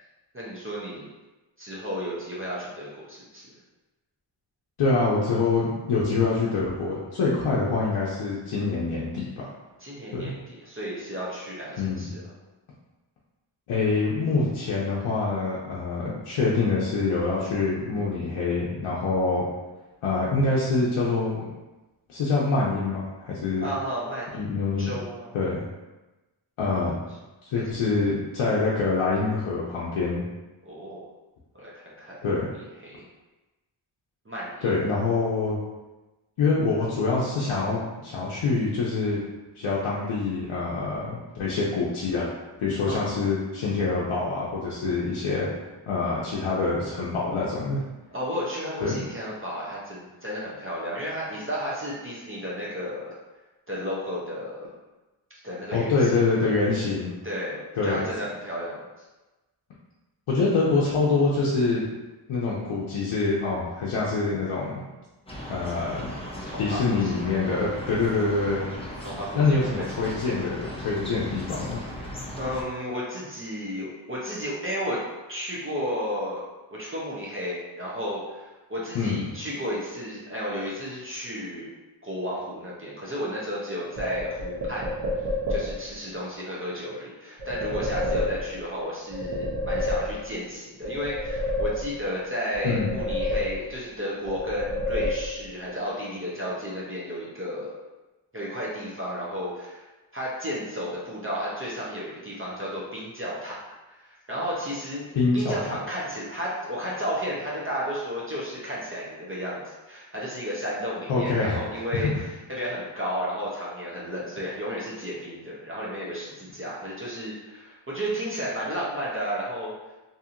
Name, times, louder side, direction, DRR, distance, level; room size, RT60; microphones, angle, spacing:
voice 1, 0.3-1.1 1.6-3.5 9.8-12.2 23.6-24.5 24.8-25.3 27.7-27.8 30.6-31.1 31.5-32.4 32.8-33.0 34.3-34.7 42.9-43.2 48.1-53.1 53.7-54.7 55.4-56.1 56.4-56.5 57.2-58.8 66.5-67.2 69.0-70.2 72.0-75.0 75.3-76.4 76.7-81.7 82.0-84.9 85.5-97.7 98.3-99.8 100.1-103.6 103.9-105.1 105.3-112.1 112.5-119.7, equal, 25° right, -6 dB, 0.6 m, -33 dB
voice 2, 4.8-9.5 10.1-10.3 11.8-12.2 13.7-19.4 20.0-21.5 22.1-23.7 24.3-24.9 25.3-25.6 26.6-27.0 27.5-30.2 32.2-32.5 34.6-35.6 36.4-39.2 39.6-42.3 42.6-45.5 45.9-47.8 48.8-49.0 55.7-57.1 57.8-58.0 60.3-61.9 62.3-64.7 65.5-66.1 66.6-68.7 69.3-71.8 78.9-79.2 92.6-93.0 105.1-105.7 111.1-111.6 111.9-112.1, left 3 dB, 85° left, -6 dB, 0.6 m, -25 dB
sound 1, 65.3-72.6, left 1 dB, 15° left, 0.5 m, -37 dB
sound 2, 84.0-85.9 87.4-88.8 89.1-90.5 90.8-92.2 92.5-93.9 94.2-95.6, left 1 dB, 55° right, 0.9 m, -29 dB
2.7 x 2.7 x 2.5 m, 1.1 s
wide cardioid pair, 85°, 48 cm